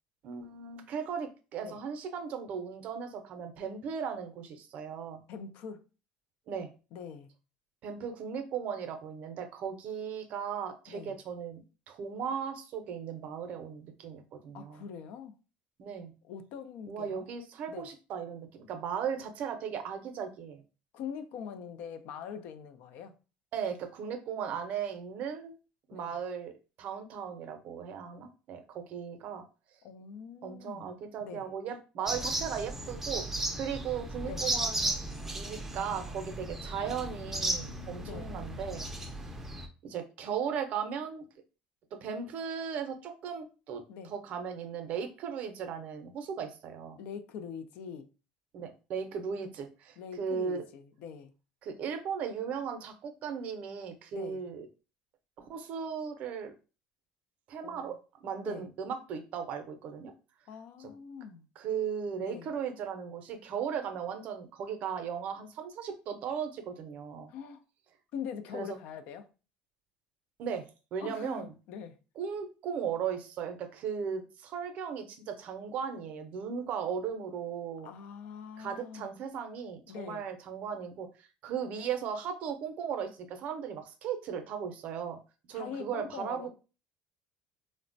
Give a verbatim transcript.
음, 캘거리에서 네. 한 시간 정도 운전해서 가면 밴프라는 곳이 있어요. 밴프? 네. 네. 밴프 국립공원이라고 있는데 거기가 되게 네. 저는 동화 속에 있는 마을에 온 아, 느낌이었거든요. 그래요? 네. 어떤 와, 게요? 여기 살고 네. 싶다 이런 느낌. 그러니까 마을 자체가 되게 아기자기해요. 국립공원인데 마을도 있는 거예요? 네, 그러니까 국립공원 안에 있는 네. 마을 다운타운이라고 해야 하나? 네, 거기가 엄청 음, 네. 아기자기하고 예, 마을 자체가 예쁘고 그리고 네. 국립공원이니까 거기 되게 자연이 네. 엄청난데 이제 겨울에 가면 또 밴프에서 조금 또 네. 더 가면 있는 레이크 루이즈라는 호수가 있어요. 레이크 루이지. 네, 레이크 루이즈. 레이크 그, 루이지. 네. 그 일본의 유명한 작곡가님이 그 네. 호수를 테마로 어, 만든 네. 음악도 있다고 알고 있거든요. 아, 그래서 그 레이크 네. 루이즈라는 곳이 겨울에 가면 완전 거기가 영하 한 삼사십 도 떨어지거든요. 근데도 겨울에 그래서 가야 돼요? 네, 왜냐면 네. 꽁꽁 얼어 있어요. 그러니까 그 설경이 진짜 장관이에요. 눈과 얼음으로 아, 가득 찬 세상이 정말 네. 장관이고 그 위에서 하도 꽁꽁 얼어 있으니까 사람들이 막 스케이트를 타고 있어요. 저는 그걸 바라보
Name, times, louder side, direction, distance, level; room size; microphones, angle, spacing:
voice 1, 0.2-5.2 6.5-6.7 7.8-11.6 11.9-14.8 15.8-16.1 16.9-20.6 23.5-25.5 25.9-29.4 30.4-33.3 33.5-35.0 35.3-38.9 39.8-41.2 41.9-47.0 48.5-50.6 51.6-54.7 55.4-56.5 57.5-58.0 58.2-60.1 60.8-60.9 61.6-67.3 68.5-68.8 70.4-70.6 70.9-71.5 72.2-77.9 78.6-85.2 85.5-86.5, right 7 dB, 60° right, 0.5 m, -37 dB
voice 2, 5.3-5.8 6.9-7.3 10.9-11.2 14.5-15.4 16.2-17.3 17.7-17.9 20.9-23.1 25.9-26.1 29.8-30.9 31.2-31.5 34.2-34.5 38.0-38.3 43.9-44.1 47.0-48.1 50.0-51.3 54.1-54.4 57.6-57.9 58.4-58.7 60.5-61.5 62.3-62.5 67.3-67.6 68.1-69.3 71.0-72.0 77.8-79.1 79.9-80.3 85.5-86.5, left 7 dB, 70° left, 0.4 m, -43 dB
Walnford Birds, 32.1-39.7, right 1 dB, 10° right, 0.4 m, -35 dB
3.1 x 2.1 x 2.5 m
supercardioid pair, 105°, 3 cm